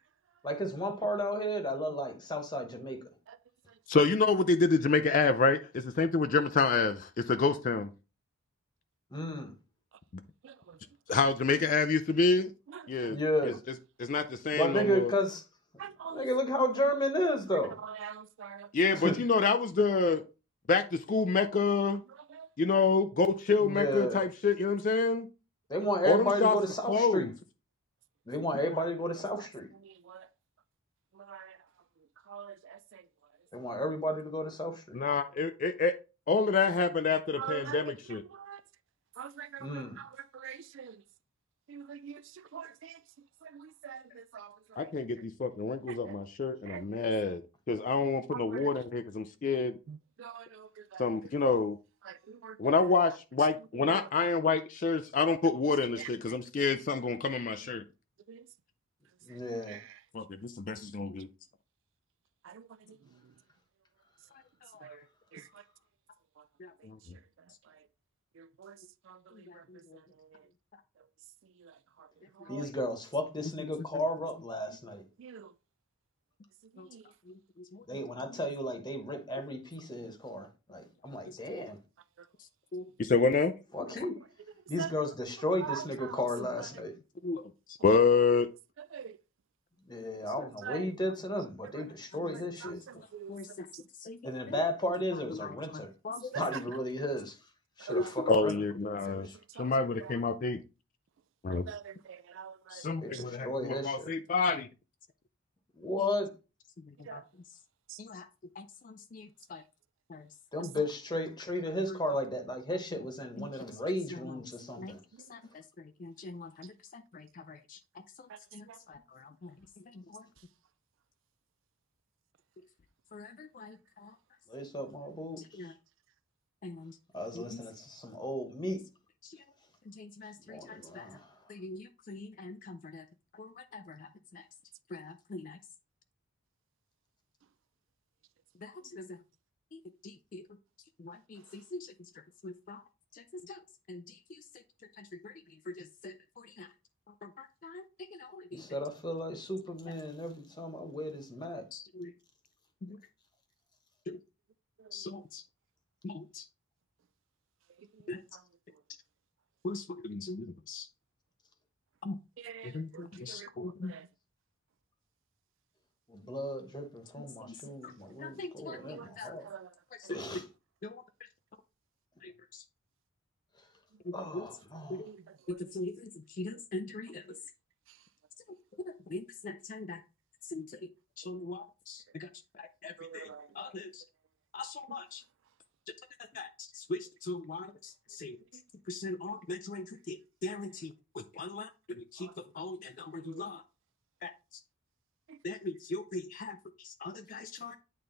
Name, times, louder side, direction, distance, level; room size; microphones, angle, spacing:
voice 1, 0.4-3.0 9.1-9.5 13.1-13.6 14.5-15.4 15.7-15.8 16.1-17.8 18.9-19.2 23.6-24.2 25.7-27.3 28.3-29.7 33.5-35.0 39.6-40.0 59.2-59.8 72.5-75.0 77.9-81.8 83.7-84.2 84.7-86.9 89.9-92.8 94.2-95.9 96.3-97.4 97.8-98.5 99.1-99.4 103.0-104.1 105.8-106.3 110.5-115.0 124.5-125.4 127.1-128.8 130.5-131.3 148.5-151.7 166.1-169.5 170.1-170.4 174.1-175.0, equal, 20° left, 1.0 m, -34 dB
voice 2, 3.9-7.9 11.1-12.5 12.9-13.2 13.4-13.5 14.0-15.1 18.7-20.2 20.7-22.0 22.6-25.3 26.0-26.6 26.9-27.3 34.9-36.0 36.3-38.2 44.8-47.4 47.7-49.8 51.0-51.8 52.6-57.8 60.1-61.3 64.7-64.9 66.6-67.0 69.5-69.8 76.8-76.9 77.3-77.4 77.7-77.8 81.3-81.4 82.7-83.5 84.0-84.1 87.2-88.5 92.1-92.4 92.6-92.8 93.3-93.7 94.0-94.5 95.3-96.3 97.9-99.3 99.6-100.6 101.4-101.6 102.7-104.7 107.1-107.2 108.0-108.3 108.6-109.6 110.1-110.2 111.9-112.0 113.4-113.5 114.1-114.4 114.8-114.9 115.3-115.4 116.0-117.8 118.5-119.5 119.9-120.2 123.1-124.1 125.5-125.7 126.6-126.9 127.3-127.6 129.2-129.3 129.9-131.1 131.5-133.0 133.4-134.4 134.9-135.6 138.6-139.2 140.0-140.4 141.0-141.9 142.4-142.8 143.5-143.6 143.9-144.1 145.0-145.3 145.7-146.7 147.2-147.8 148.1-148.6 151.7-152.1 152.8-153.0 154.1-154.2 154.9-155.4 156.0-156.4 158.1-158.2 159.6-160.9 162.0-162.2 162.6-163.9 167.2-167.5 167.8-167.9 168.2-169.4 170.1-170.4 170.8-171.0 172.2-172.6 174.1-174.5 174.9-175.1 175.5-176.1 176.4-177.2 179.1-180.0 180.5-180.7 181.2-182.3 182.6-183.3 183.6-184.0 184.5-185.2 186.3-188.4 188.9-192.3 192.5-193.6 194.2-194.3 195.4-196.6 196.8-197.8, left 4 dB, 40° left, 0.3 m, -31 dB
voice 3, 10.4-10.8 12.7-13.2 15.8-16.3 17.5-18.7 22.3-22.5 29.8-30.3 31.2-31.6 32.3-33.0 37.4-38.6 39.2-41.0 41.7-43.0 43.4-44.9 45.9-46.2 46.7-46.9 48.3-48.7 49.9-51.0 52.0-52.7 53.8-54.1 56.0-56.1 58.3-58.4 59.7-60.0 62.4-63.0 64.8-65.0 65.3-65.6 66.4-66.5 67.7-67.8 68.4-68.8 69.1-69.6 70.2-70.4 71.6-72.1 72.4-72.7 75.2-75.5 76.9-77.0 84.8-84.9 85.6-86.2 88.9-89.2 90.6-90.9 91.7-91.8 92.3-93.6 96.3-96.6 97.8-98.1 99.1-99.3 99.6-99.7 100.0-100.1 101.5-102.9 103.1-103.2 107.1-107.2 107.9-108.0 118.3-118.4 118.7-118.8 154.8-155.0 158.3-158.4 162.4-164.1 168.7-169.2 169.4-169.7 170.0-170.1 175.0-175.8 176.5-176.6 177.3-177.4 183.0-183.5 192.2-192.3 193.2-193.4 195.3-195.4, right 8 dB, 65° right, 0.3 m, -44 dB
8.7 x 3.3 x 3.8 m
head